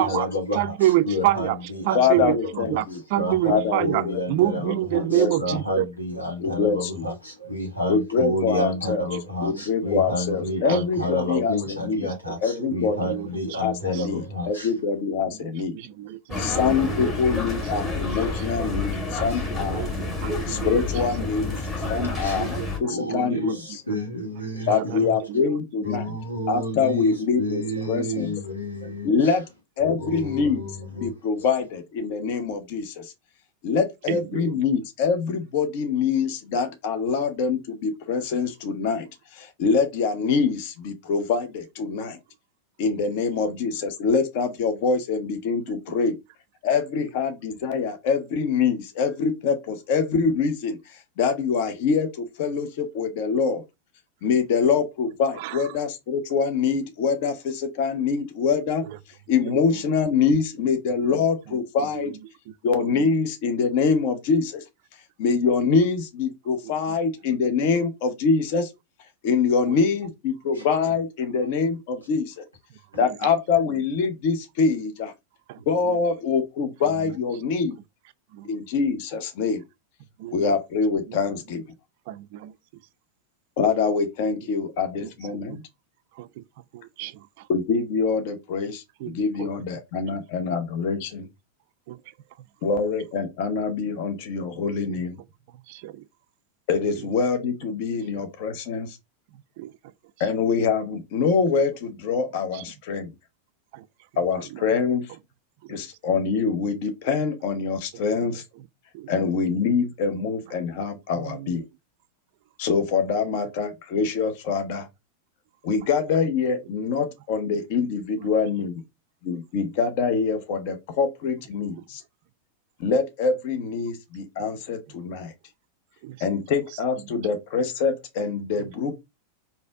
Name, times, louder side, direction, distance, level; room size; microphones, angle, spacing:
voice 1, 0.0-14.7 18.6-18.7 19.1-19.4 21.6-21.7 22.2-22.4 22.9-25.1 25.8-29.4 29.8-31.1 70.5-70.7, left 1 dB, 85° left, 1.5 m, -30 dB
voice 2, 0.5-1.6 1.9-2.8 3.1-5.9 8.9-9.0 9.5-9.6 10.7-10.8 12.6-14.0 15.7-17.1 18.7-20.8 21.8-22.7 23.0-23.6 23.9-24.0 24.7-25.5 34.1-34.5 55.4-55.6 59.5-59.6 61.1-61.2 61.9-62.1 62.8-63.1 67.7-67.8 75.5-75.6 75.9-76.0 78.3-78.5 80.2-80.3 81.1-81.2 82.1-82.5 85.0-85.6 86.2-86.4 86.7-87.1 89.0-89.5 90.4-90.5 91.9-92.0 94.9-95.0 95.7-96.0 98.1-98.2 99.6-99.7 102.5-102.6 103.7-103.8 108.9-109.1 111.2-111.6 126.0-126.2, right 14 dB, 50° right, 0.3 m, -28 dB
voice 3, 1.9-3.0 3.4-4.2 4.9-5.3 6.4-7.1 7.9-9.0 9.4-12.1 12.4-13.0 13.6-15.8 16.4-19.9 20.5-21.6 21.9-23.8 24.7-26.1 26.5-28.4 29.0-29.5 29.8-30.6 30.9-33.1 33.6-39.1 39.3-42.2 42.8-46.2 46.6-53.6 54.2-58.9 59.3-62.1 62.6-64.6 65.2-68.7 69.2-72.4 73.0-75.1 75.7-77.8 78.4-79.6 80.3-81.6 83.6-85.6 87.5-91.3 92.6-95.2 96.7-99.0 100.2-103.1 104.2-105.1 105.7-108.4 109.1-111.6 112.6-114.9 115.6-118.8 119.2-122.0 122.8-125.3 126.2-129.0, left 5 dB, 50° left, 0.7 m, -24 dB
sound 1, 16.3-22.8, left 3 dB, 30° left, 2.0 m, -29 dB
4.0 x 2.7 x 3.5 m
figure-of-eight pair, 90°, 0 cm